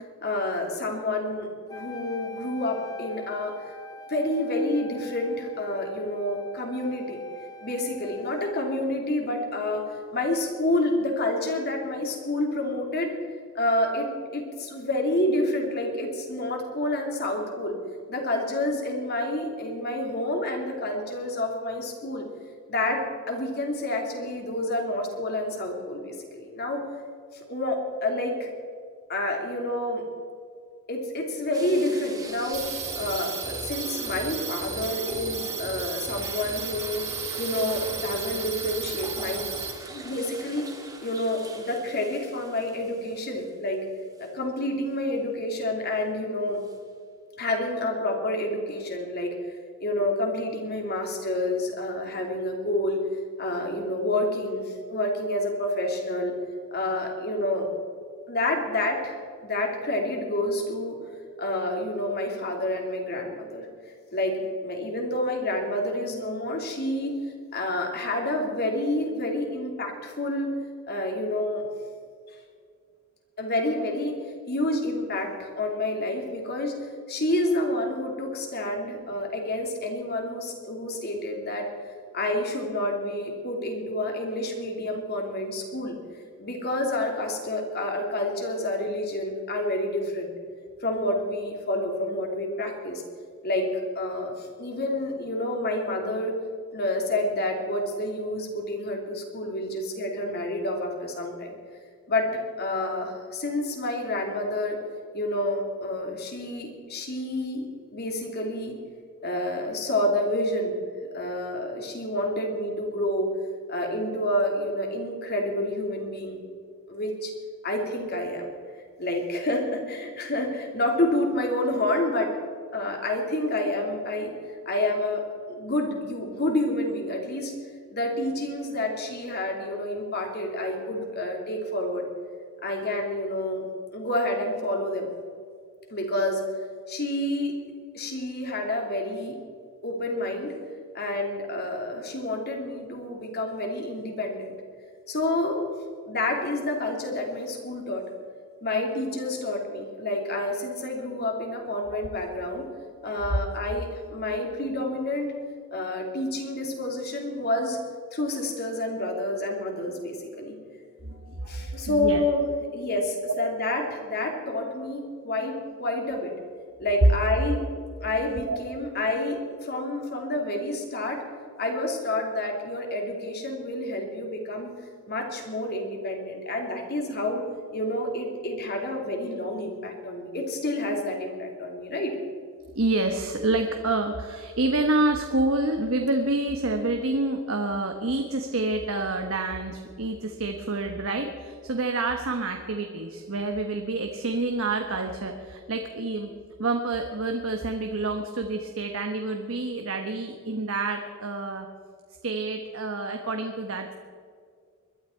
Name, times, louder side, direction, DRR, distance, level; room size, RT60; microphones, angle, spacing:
voice 1, 0.2-3.5 4.1-7.2 7.6-9.8 10.1-13.1 13.5-17.8 18.1-22.2 22.7-26.8 27.3-28.5 29.1-30.1 30.9-32.7 33.0-37.1 37.4-39.5 39.9-40.7 41.0-43.8 44.2-46.6 47.4-49.3 49.8-53.0 53.4-56.3 56.7-57.7 58.3-61.0 61.4-63.7 64.1-67.2 67.5-70.5 70.9-71.7 73.4-74.1 74.5-76.8 77.1-81.7 82.1-86.0 86.4-90.3 90.8-93.0 93.4-96.4 96.7-101.6 102.1-104.8 105.1-107.7 107.9-108.8 109.2-110.8 111.1-113.3 113.7-116.4 116.9-117.3 117.6-118.5 119.0-122.3 122.7-124.3 124.6-127.5 127.9-132.1 132.6-133.7 133.9-135.1 135.9-136.4 136.9-137.6 137.9-139.4 139.8-140.5 140.9-144.6 145.1-145.6 146.1-148.0 148.6-152.7 153.0-155.3 155.7-157.8 158.1-160.6 161.2-162.4 162.7-166.3 166.8-167.6 168.0-171.2 171.6-174.7 175.1-177.4 177.7-182.1, left 1 dB, 50° left, 2 dB, 3.0 m, -28 dB
Wind instrument woodwind instrument, 1.7-8.6, left 3 dB, 15° left, 1.3 m, -44 dB
sound 1, 31.5-43.7 44.2-44.3 46.6-46.8, right 2 dB, 15° right, 2.2 m, -42 dB
Computer Processing, 32.5-39.7, right 5 dB, 35° right, 3.1 m, -34 dB
voice 2, 161.0-162.2 168.5-168.6 182.7-196.3 196.6-201.7 202.2-203.9, right 2 dB, 70° right, 4 dB, 1.2 m, -28 dB
21.5 x 12.0 x 4.6 m, 2.1 s
head